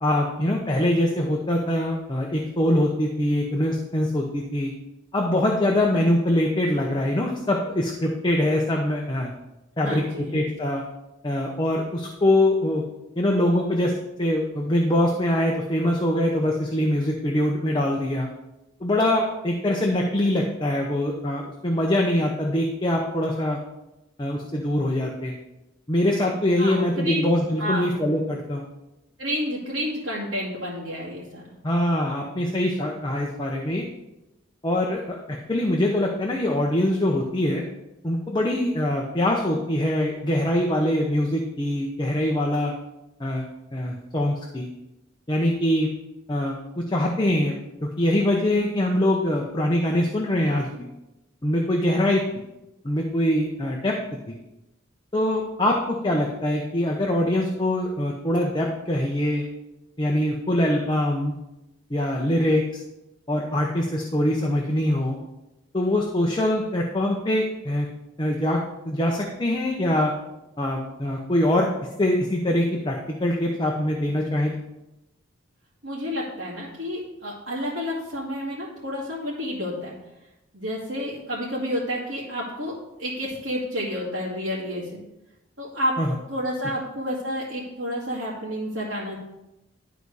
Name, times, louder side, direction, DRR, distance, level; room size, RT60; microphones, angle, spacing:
voice 1, 0.0-4.7 5.1-9.3 9.8-10.8 11.2-12.8 13.1-13.9 14.2-18.3 18.8-23.6 24.2-25.3 25.9-28.6 31.6-33.8 34.6-37.6 38.0-42.7 43.2-44.7 45.3-45.9 46.3-47.6 48.0-50.7 51.4-52.2 52.8-53.9 54.3-54.4 55.1-59.4 60.0-61.3 61.9-62.6 63.3-65.2 65.7-67.9 68.2-68.6 68.8-70.1 70.6-71.7 72.0-74.5 86.0-86.1, left 1 dB, 20° left, 0 dB, 0.7 m, -23 dB
voice 2, 9.8-10.5 26.6-27.3 27.6-27.9 29.2-31.6 75.8-80.0 80.5-82.7 83.0-85.0 85.6-89.2, equal, 65° right, -8 dB, 2.2 m, -30 dB
12.0 x 4.1 x 4.8 m, 0.95 s
head